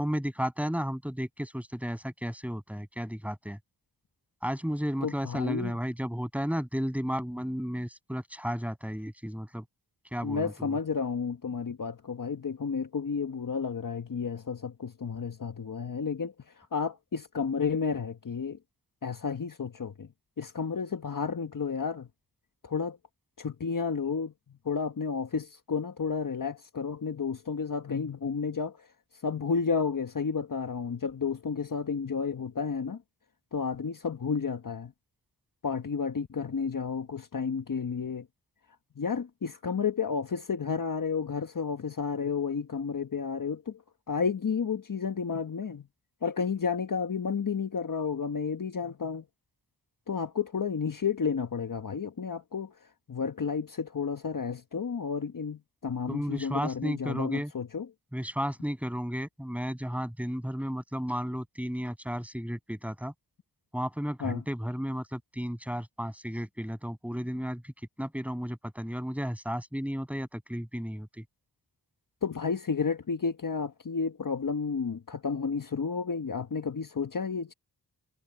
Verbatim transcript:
में दिखाता है ना, हम तो देख के सोचते थे ऐसा कैसे होता है, क्या दिखाते हैं। आज मुझे तो मतलब ऐसा लग भाई रहा है भाई, जब होता है ना दिल दिमाग मन में पूरा छा जाता है ये चीज, मतलब क्या मैं बोलूं तुम्हें। समझ रहा हूँ तुम्हारी बात को भाई। देखो मेरे को भी ये बुरा लग रहा है कि ये ऐसा सब कुछ तुम्हारे साथ हुआ है, लेकिन आप इस कमरे में रह के ऐसा ही सोचोगे? इस कमरे से बाहर निकलो यार, थोड़ा छुट्टियां लो, थोड़ा अपने ऑफिस को ना थोड़ा रिलैक्स करो, अपने दोस्तों के साथ कहीं घूमने जाओ। सब भूल जाओगे, सही बता रहा हूँ। जब दोस्तों के साथ एंजॉय होता है ना, तो आदमी सब भूल जाता है। पार्टी वार्टी करने जाओ कुछ टाइम के लिए यार। इस कमरे पे ऑफिस से घर आ रहे हो, घर से ऑफिस आ रहे हो, वही कमरे पे आ रहे हो, तो आएगी वो चीजें दिमाग में। और कहीं जाने का अभी मन भी नहीं कर रहा होगा, मैं ये भी जानता हूँ। तो आपको थोड़ा इनिशिएट लेना पड़ेगा भाई अपने आप को। वर्क लाइफ से थोड़ा सा रेस्ट दो और इन तमाम तुम चीजों के विश्वास बारे में नहीं ज्यादा करोगे, मत सोचो। विश्वास नहीं करोगे, मैं जहाँ दिन भर में मतलब मान लो तीन या चार सिगरेट पीता था, वहां पे मैं हाँ। घंटे भर में मतलब तीन चार पांच सिगरेट पी लेता हूँ पूरे दिन में। आज भी कितना पी रहा हूँ मुझे पता नहीं, और मुझे एहसास भी नहीं होता या तकलीफ भी नहीं होती। तो भाई सिगरेट पी के क्या आपकी ये प्रॉब्लम खत्म होनी शुरू हो गई? आपने कभी सोचा ये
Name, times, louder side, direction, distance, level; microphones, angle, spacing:
voice 1, 0.0-3.6 4.4-9.6 10.1-10.8 56.1-57.5 58.1-63.1 63.7-67.7 68.0-71.2, equal, 5° right, 7.7 m, -33 dB
voice 2, 5.0-5.8 10.2-18.6 19.0-20.1 20.4-22.1 22.6-23.0 23.4-24.3 24.6-28.9 29.2-33.0 33.5-34.9 35.6-38.3 39.0-43.8 44.1-45.9 46.2-49.2 50.1-52.7 53.1-57.9 64.2-64.4 72.2-77.5, left 5 dB, 50° left, 1.4 m, -31 dB
cardioid pair, 55°, 42 cm